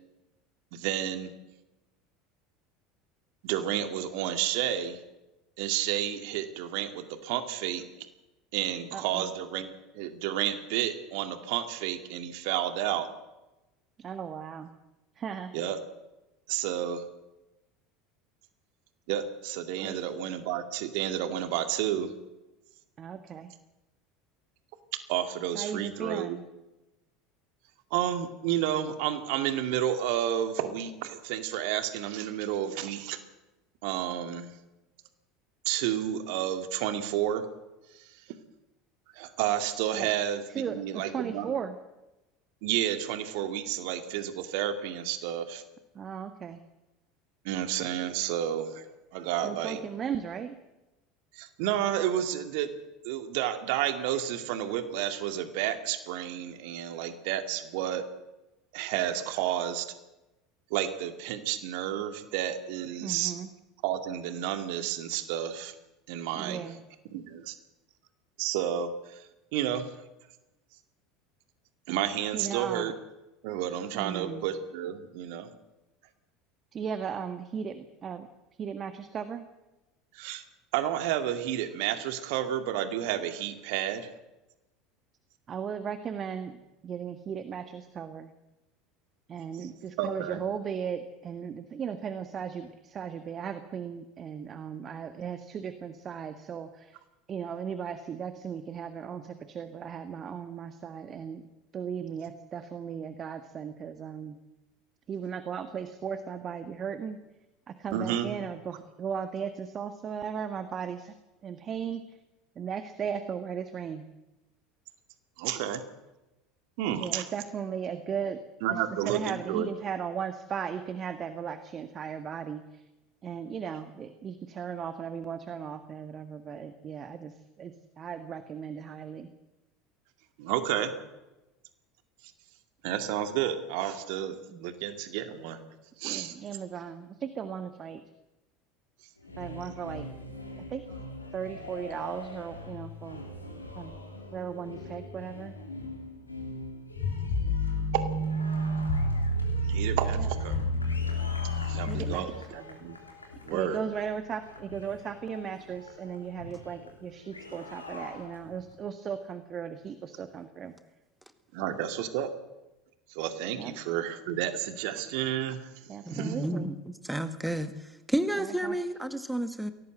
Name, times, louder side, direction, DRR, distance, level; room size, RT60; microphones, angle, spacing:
voice 1, 0.7-1.3 3.4-5.0 5.6-7.8 8.5-13.1 15.5-15.8 16.5-17.0 19.1-22.1 25.1-26.4 27.9-33.2 33.8-34.5 35.7-37.4 39.1-41.5 42.6-45.6 47.4-48.8 49.1-49.8 51.3-52.7 53.0-58.1 58.7-59.9 60.7-63.3 63.8-65.7 66.1-66.7 67.1-67.6 68.4-69.2 69.5-69.9 71.9-72.9 73.4-75.5 80.1-80.4 80.7-84.1 89.6-89.7 90.0-90.4 107.9-108.3 115.4-115.8 116.8-117.3 118.6-119.7 130.4-130.9 132.8-135.6 136.0-136.4 147.9-148.0 149.7-150.6 151.7-153.0 153.4-153.8 161.5-162.3 163.1-165.6 166.1-166.4, right 11 dB, 60° right, 8 dB, 2.2 m, -31 dB
voice 2, 8.9-9.3 14.0-14.7 15.2-15.5 19.8-20.0 23.0-23.5 25.5-26.4 39.9-40.1 40.5-41.8 45.9-46.6 49.4-50.6 63.0-63.5 66.3-66.8 72.3-72.9 73.9-74.5 76.7-78.3 78.6-79.4 85.5-88.3 89.3-96.9 97.3-101.4 101.7-104.4 105.1-107.2 107.7-111.1 111.4-112.0 112.5-114.1 116.9-118.4 118.7-122.8 123.2-129.3 134.5-134.6 136.0-138.0 139.4-140.1 140.7-140.8 141.3-143.2 143.7-144.0 144.3-145.5 150.2-150.3 151.9-152.8 153.5-160.7 163.5-163.7 165.9-166.7 168.4-168.8, right 7 dB, 35° right, 10 dB, 1.6 m, -37 dB
sound 1, 139.2-158.7, left 1 dB, 90° left, 3.1 m, -44 dB
sound 2, 147.0-152.1, equal, 65° left, 3.4 m, -29 dB
voice 3, 166.1-166.8 167.0-167.7 168.1-169.7, right 1 dB, 5° right, 9 dB, 2.0 m, -31 dB
23.0 x 17.5 x 7.8 m, 1.0 s
figure-of-eight pair, 70°, 0 cm